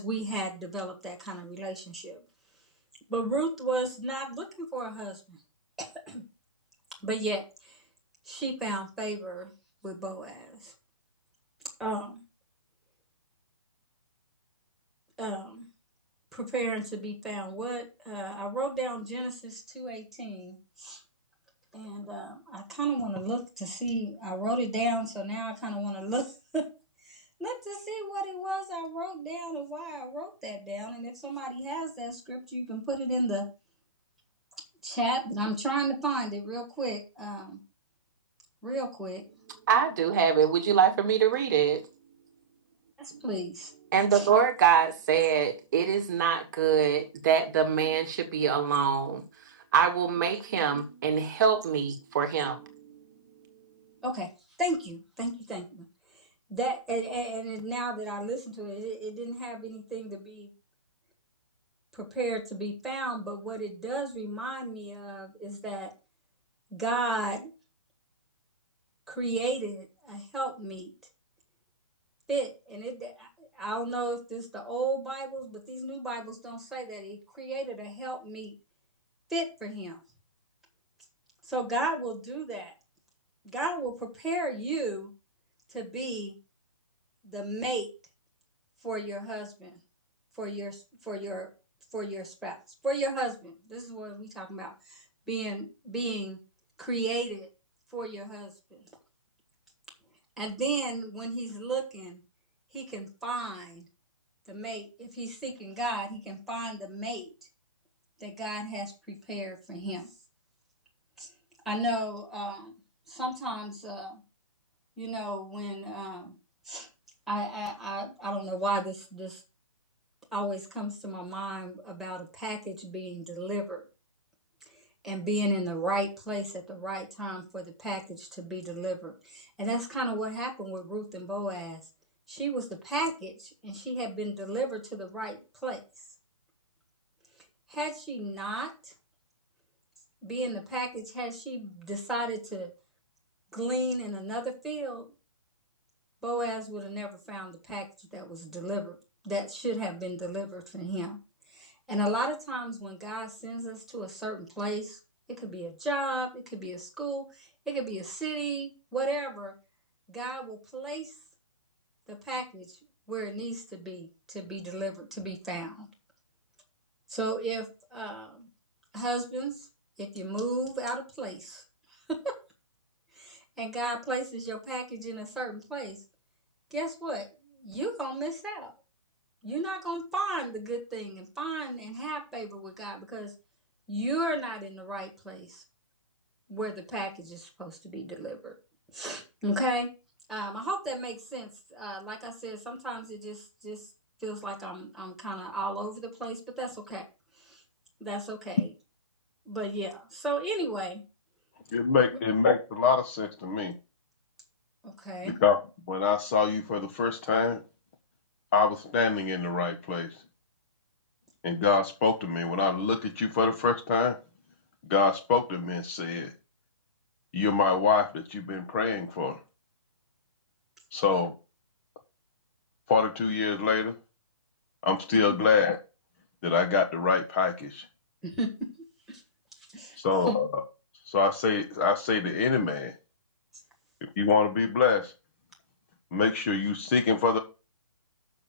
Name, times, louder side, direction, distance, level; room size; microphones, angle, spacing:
voice 1, 0.0-2.2 3.1-5.4 5.8-6.2 7.0-7.7 8.3-9.5 9.8-10.7 11.8-12.2 15.2-15.7 16.3-21.0 21.7-26.7 27.1-33.4 34.8-37.6 38.6-39.2 43.0-43.7 44.1-44.3 54.0-54.3 54.6-55.9 56.5-60.5 61.9-65.9 66.7-67.5 69.1-70.9 72.3-78.5 79.3-80.0 81.5-82.7 83.4-85.1 85.7-86.4 87.2-87.9 88.8-89.8 90.4-91.5 91.9-92.6 92.8-95.0 95.3-96.4 96.8-97.5 97.9-98.8 100.4-102.2 102.7-103.9 104.5-107.3 108.2-110.1 111.2-111.3 111.7-112.7 113.1-114.2 115.0-116.4 116.7-116.9 117.3-119.4 120.3-123.8 125.0-131.8 132.3-135.8 137.7-138.9 140.2-142.7 143.5-145.0 146.2-148.9 149.2-151.2 151.5-155.0 155.3-159.5 160.1-161.1 162.1-162.7 163.1-165.9 167.1-168.5 168.9-169.7 170.0-171.6 172.1-172.3 173.2-176.0 176.7-178.7 179.4-183.3 183.9-185.6 186.5-188.5 188.9-189.9 190.3-193.8 194.2-197.0 197.4-197.6 198.0-198.7 199.5-201.0 204.8-205.4 225.3-225.4 228.2-228.5 229.1-229.2 229.7-230.4, right 1 dB, ahead, 1.8 m, -34 dB
voice 2, 39.7-41.9 43.1-43.2 43.9-49.2 49.7-53.0, right 7 dB, 35° right, 1.2 m, -24 dB
voice 3, 201.7-203.7 205.2-205.6 205.9-207.6 208.5-210.2 211.4-214.2 214.9-216.3 217.3-219.4 220.9-221.3 222.9-223.9 224.8-225.8 226.4-227.8 230.0-230.5 231.1-232.9 234.2-235.1 236.1-237.4, left 5 dB, 25° left, 0.8 m, -25 dB
6.8 x 6.0 x 6.8 m
hypercardioid pair, 160°, 18 cm